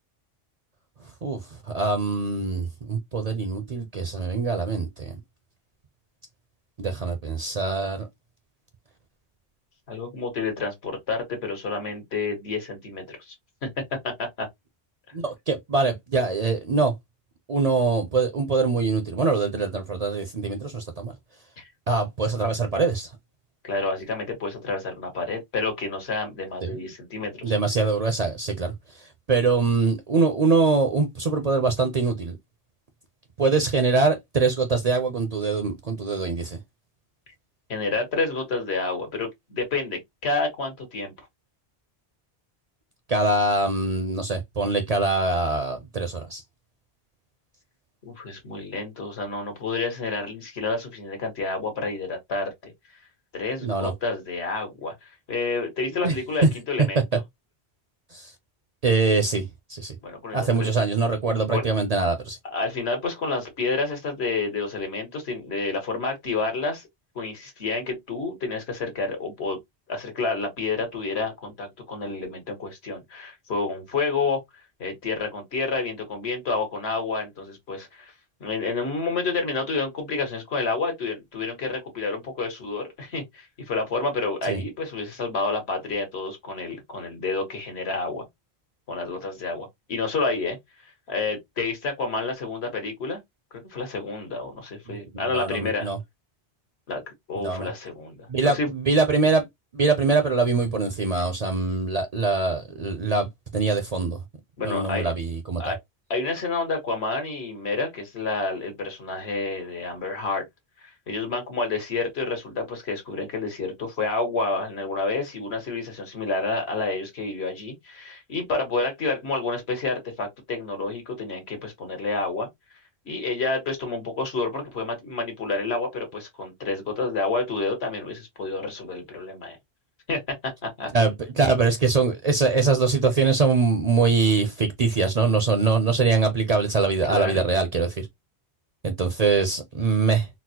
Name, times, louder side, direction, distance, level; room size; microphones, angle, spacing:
voice 1, 1.2-5.2 6.8-8.1 15.1-16.9 17.5-21.1 21.9-23.1 26.6-26.9 27.4-32.4 33.4-36.6 43.1-46.4 53.6-53.9 56.0-56.1 56.4-56.5 58.1-58.3 58.8-60.0 60.3-62.4 84.4-84.6 94.9-96.0 97.3-97.7 98.3-99.5 99.7-104.2 104.6-105.7 130.9-138.1 138.8-140.3, right 4 dB, 50° right, 0.5 m, -23 dB
voice 2, 9.9-13.3 13.6-13.7 14.0-14.5 21.6-21.7 23.6-27.5 37.7-41.1 48.0-52.7 53.3-57.0 60.0-60.7 61.5-61.6 62.5-66.9 67.1-69.6 69.9-74.4 74.8-78.1 78.4-88.3 88.9-90.6 91.1-93.2 93.5-95.9 96.9-98.7 104.6-105.1 105.6-105.8 106.1-110.4 111.1-122.5 123.0-129.6 130.1-130.2 130.6-130.9 137.1-137.5, left 3 dB, 75° left, 1.5 m, -29 dB
4.1 x 2.0 x 2.8 m
omnidirectional pair, 1.1 m